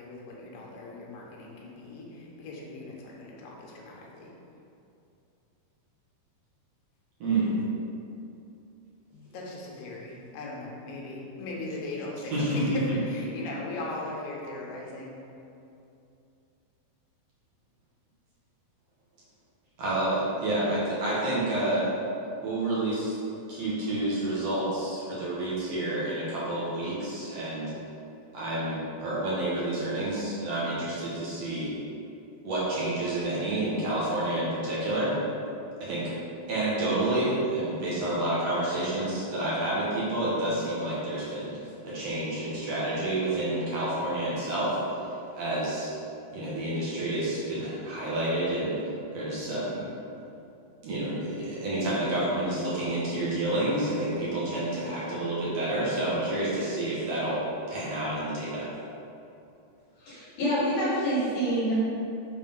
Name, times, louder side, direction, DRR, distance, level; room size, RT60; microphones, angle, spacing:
voice 1, 0.0-4.3 9.1-15.1, left 2 dB, 85° left, -3 dB, 3.0 m, -39 dB
voice 2, 7.2-7.5 12.3-12.8 19.8-21.9 22.4-23.2 23.5-27.7 28.3-31.7 32.4-35.1 35.8-36.0 36.5-44.8 45.3-45.9 46.3-48.8 49.1-49.9 50.8-58.7, right 1 dB, 60° right, -8 dB, 1.9 m, -29 dB
voice 3, 60.0-61.7, equal, 70° left, -11 dB, 3.4 m, -27 dB
7.4 x 3.6 x 5.2 m, 2.7 s
omnidirectional pair, 4.4 m